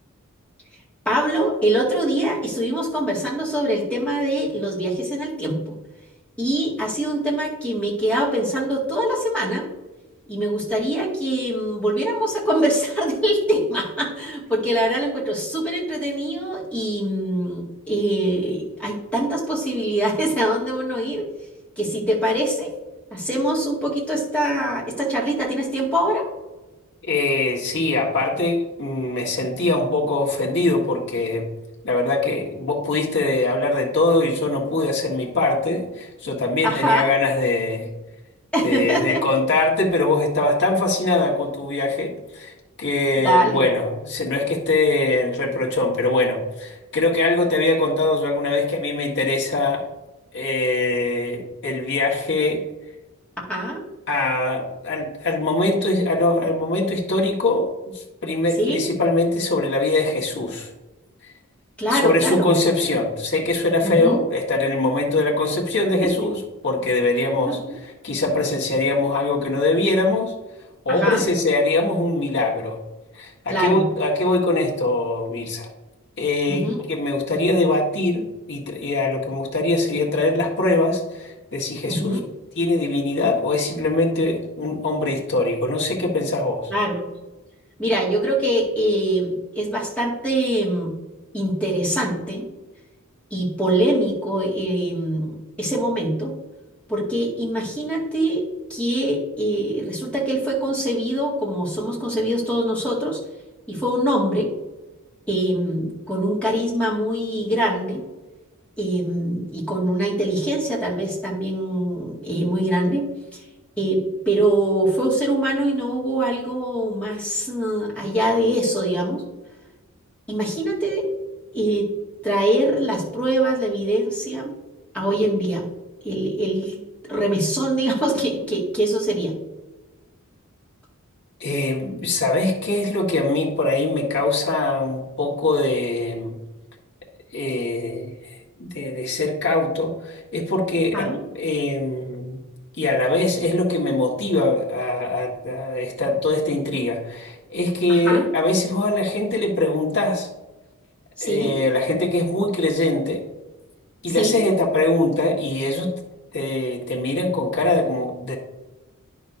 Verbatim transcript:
Pablo, el otro día estuvimos conversando sobre el tema de los viajes en el tiempo y ha sido un tema que me he quedado pensando toda la semana y me gustaría que mm, volviéramos a conversar del tema porque la verdad lo encuentro súper entretenido y mm, eh, hay tantas posibilidades a dónde uno ir que si te parece, hacemos un poquito esta, esta charlita. ¿Tienes tiempo ahora? Eh, sí, aparte mm, me sentía un poco ofendido porque la verdad que vos pudiste hablar de todo y yo no pude hacer mi parte. Yo también tenía Ajá. ganas de, de- de contarte, pero vos estabas tan fascinada con tu viaje que, Dale. bueno, se- no es que esté en reprochón, pero bueno, creo que algo te había contado yo alguna vez que a mí me interesa eh, el viaje Ajá. a- al, al momento, a lo- al momento histórico, primer- ¿Sí? principalmente sobre la vida de Jesús, Claro, sobre su claro. concepción. Sé que suena feo Ujú. estar en el momento de la concepción de Jesús, porque deberíamos, quizás presenciaríamos algo que no debiéramos, o Ajá. presenciaríamos un milagro. ¿A qué Claro. voy, a qué voy con esto, Mirza? Eh, Ujú. que me gustaría debatir y, tra- y a lo que me gustaría sería traer las pruebas de si Jesús Ujú. tiene divinidad o es simplemente un hombre histórico. No sé qué pensás vos. Claro. Mira, yo creo que eh, es bastante mm, interesante y polémico eh, ese momento, porque imagínate que eh, resulta que él fue concebido como somos concebidos todos nosotros y fue un hombre eh, con un carisma muy grande eh, y con una inteligencia tal vez también eh, muy grande, eh, pero fue un ser humano y no hubo algo más uh, allá de eso, digamos. Imagínate eh, traer las pruebas, la evidencia a hoy en día, el, el remesón, digamos, que, que, que eso sería. Eh, ¿sabés qué es lo que a mí por ahí me causa un poco de, eh, de, de ser cauto? Es porque, Ah, eh, y a la vez es lo que me motiva a, a- a esta, toda esta intriga, es que ajá, a veces vos a la gente le preguntás, eh, a sí, la gente que es muy creyente, y le haces sí, esta pregunta y ellos te, te miran con cara de como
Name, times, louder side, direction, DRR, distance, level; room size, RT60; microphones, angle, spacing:
voice 1, 1.1-5.7 6.4-9.7 10.3-21.2 21.8-22.7 23.1-26.3 36.6-37.2 38.5-39.2 43.1-43.6 53.5-53.8 58.6-58.8 61.8-62.5 63.8-64.2 66.0-66.1 67.5-67.7 70.9-71.2 73.5-73.8 76.5-76.8 81.9-82.2 86.7-87.0 87.8-90.9 91.3-92.5 93.3-96.3 96.9-98.4 98.7-103.2 103.7-104.5 105.3-108.0 108.8-113.4 113.8-114.0 114.3-119.2 120.3-121.0 121.5-121.8 122.2-124.6 124.9-125.7 126.0-126.8 127.0-129.3 140.9-141.2 147.9-148.2 151.2-151.6 154.1-154.4, right 1 dB, 5° left, -5 dB, 2.0 m, -23 dB
voice 2, 27.1-31.5 31.8-37.9 38.6-42.5 42.8-49.8 50.3-52.6 54.1-60.7 61.9-67.6 68.0-70.3 70.8-72.8 73.1-75.7 76.2-82.2 82.6-86.6 131.4-136.3 137.3-142.4 142.8-150.3 151.2-153.2 154.0-155.9 156.3-158.4, left 2 dB, 55° left, -1 dB, 1.5 m, -22 dB
10.5 x 6.2 x 2.7 m, 1.1 s
head